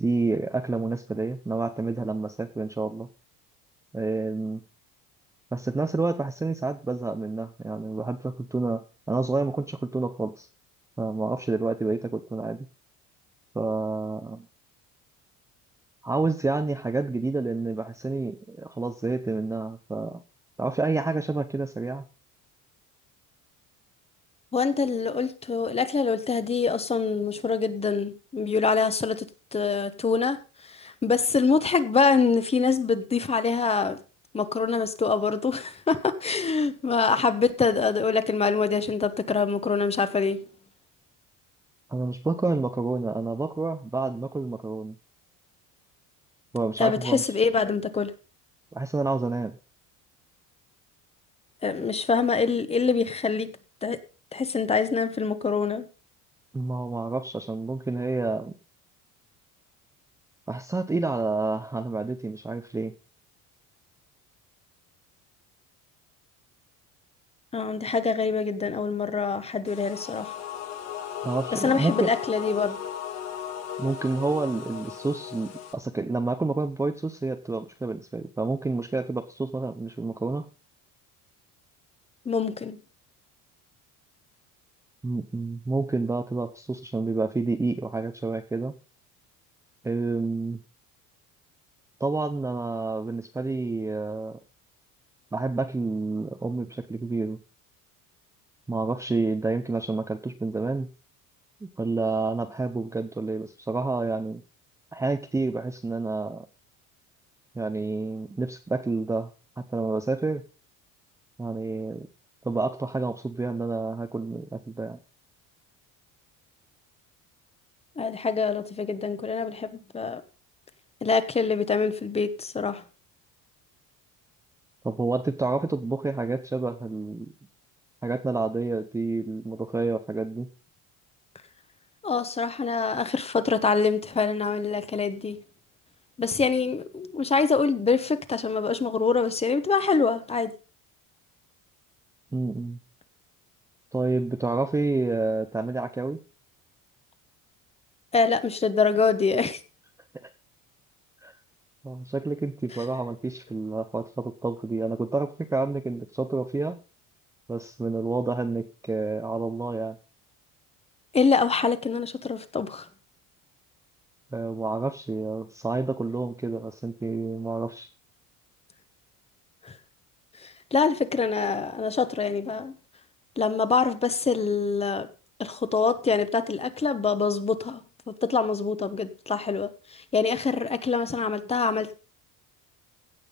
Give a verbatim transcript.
دي أكلة مناسبة ليا، ناوي أعتمدها لما أسافر إن شاء الله. أم، بس في نفس الوقت بحس إني ساعات بزهق منها، يعني بحب آكل تونة. أنا صغير ما كنتش آكل تونة خالص، فما أعرفش دلوقتي بقيت آكل تونة عادي. فعاوز يعني حاجات جديدة، لأن بحس إني خلاص زهقت منها. ف تعرفي أي حاجة شبه كده سريعة؟ هو انت اللي قلت الاكله اللي قلتها دي اصلا مشهوره جدا، بيقولوا عليها سلطه آه، تونه. بس المضحك بقى ان في ناس بتضيف عليها مكرونه مسلوقه برضو. ما حبيت اقول لك المعلومه دي عشان انت بتكره المكرونه، مش عارفه ليه. أنا مش بكره المكرونة، أنا بكره بعد ما آكل المكرونة. هو مش آه، عارف هو. بتحس بايه بعد ما تاكلها؟ بحس إن أنا عاوز أنام. آه، مش فاهمه ايه ال- إيه اللي بيخليك تح- تحس انت عايز تنام في المكرونه؟ ما ما أعرفش، عشان ممكن هي بحسها تقيلة على على معدتي، مش عارف ليه. اه، دي حاجه غريبه جدا، اول مره حد يقولها لي الصراحه. معرفش، بس انا بحب ممكن الاكله دي برضو. ممكن هو ال- ال- الصوص ال- اصل ك- لما اكل مكرونه بوايت صوص هي بتبقى مشكله بالنسبه لي، فممكن المشكله تبقى في الصوص مثلا مش في المكرونه. ممكن. م- م- ممكن بقى تبقى في الصوص عشان بيبقى فيه دقيق وحاجات شبه كده. أم، طبعا انا بالنسبه لي آه، بحب اكل امي بشكل كبير. ما اعرفش ده يمكن عشان ما اكلتوش من زمان، ولا انا بحبه بجد ولا ايه، بس بصراحه يعني احيانا كتير بحس ان انا يعني نفسي في الاكل ده حتى لما بسافر. يعني تبقى أكتر حاجة مبسوط بيها إن أنا هاكل من الأكل ده يعني. آه، دي حاجة لطيفة جدا، كلنا بنحب آه، الأكل اللي بيتعمل في البيت الصراحة. طب هو أنت بتعرفي تطبخي حاجات شبه ال- حاجاتنا العادية دي، الملوخية والحاجات دي؟ اه، الصراحة أنا آخر فترة اتعلمت فعلا أعمل الأكلات دي. بس يعني مش عايزة أقول بيرفكت عشان ما بقاش مغرورة، بس يعني بتبقى حلوة عادي. م- م. طيب بتعرفي آه، تعملي عكاوي؟ آه لا، مش للدرجات دي يعني. آه، شكلك أنت بصراحة مالكيش في الحوارات بتاعت الطبخ دي. أنا كنت أعرف فكرة عنك إنك شاطرة فيها، بس من الواضح إنك آه، على الله يعني. إلا أوحالك إن أنا شاطرة في الطبخ. آه، معرفش، الصعايدة كلهم كده بس أنت معرفش. لا، على فكرة أنا أنا شاطرة يعني بقى. لما بعرف بس ال- الخطوات يعني بتاعت الأكلة ب- بظبطها، فبتطلع مظبوطة بجد، بتطلع حلوة. يعني آخر أكلة مثلا عملتها، عملت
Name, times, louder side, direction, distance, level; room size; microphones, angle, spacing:
voice 1, 0.0-3.1 3.9-4.6 5.5-10.5 11.0-12.7 13.5-14.5 16.0-20.2 20.6-22.0 41.9-45.0 46.5-47.2 48.7-49.5 56.5-58.6 60.5-62.9 71.2-72.1 73.8-80.5 85.0-88.7 89.8-90.6 92.0-94.4 95.3-97.4 98.7-100.9 101.6-104.4 104.9-106.4 107.5-110.4 111.4-112.1 112.4-115.0 124.8-127.3 128.0-130.5 142.3-142.8 143.9-146.2 150.2-150.3 151.2-151.3 151.8-156.8 157.5-160.0 164.3-167.9, right 3 dB, 10° right, 0.6 m, -29 dB
voice 2, 24.5-29.3 29.5-30.4 30.7-34.0 34.3-40.4 46.8-48.1 51.6-53.5 53.8-54.0 54.3-55.9 67.5-70.3 71.6-72.8 82.3-82.8 118.0-120.2 121.0-122.8 132.0-135.4 136.2-140.5 148.1-149.6 161.1-162.9 169.6-169.7 170.4-172.7 173.4-175.1 175.4-182.0, left 5 dB, 20° left, 1.0 m, -25 dB
sound 1, 69.7-75.7, left 9 dB, 50° left, 2.4 m, -36 dB
16.5 x 6.0 x 5.4 m
cardioid pair, 140°, 34 cm